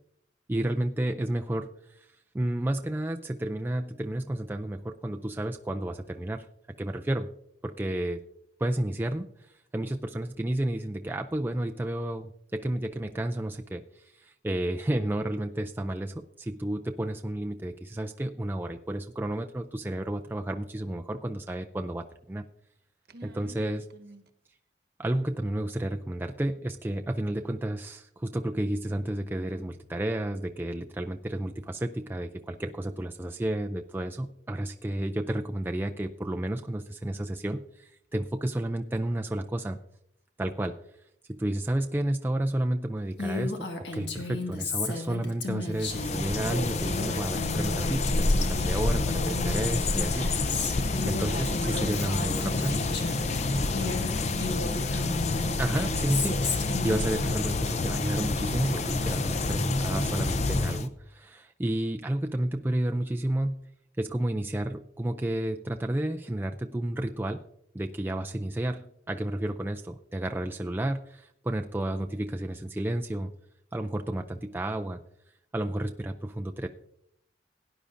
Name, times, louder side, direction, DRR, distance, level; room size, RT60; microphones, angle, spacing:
voice 1, 0.5-2.1 2.3-6.5 6.8-7.3 7.6-8.2 8.6-9.3 9.7-22.5 23.2-23.9 25.0-39.8 40.4-40.8 41.3-43.7 43.9-50.3 51.1-52.8 55.6-63.6 64.0-67.4 67.7-73.3 73.7-75.0 75.5-76.7, right 1 dB, 10° right, 4 dB, 0.4 m, -31 dB
voice 2, 23.1-24.2 51.5-54.9, right 1 dB, 60° right, 6 dB, 1.1 m, -47 dB
Female speech woman speaking, 43.2-53.3 53.6-57.5, left 3 dB, 80° left, 1.7 m, -34 dB
sound 1, 45.8-60.9, left 3 dB, 40° left, 0.6 m, -28 dB
sound 2, 48.9-54.2, left 1 dB, 60° left, 2.3 m, -46 dB
17.5 x 9.9 x 2.5 m, 0.74 s
head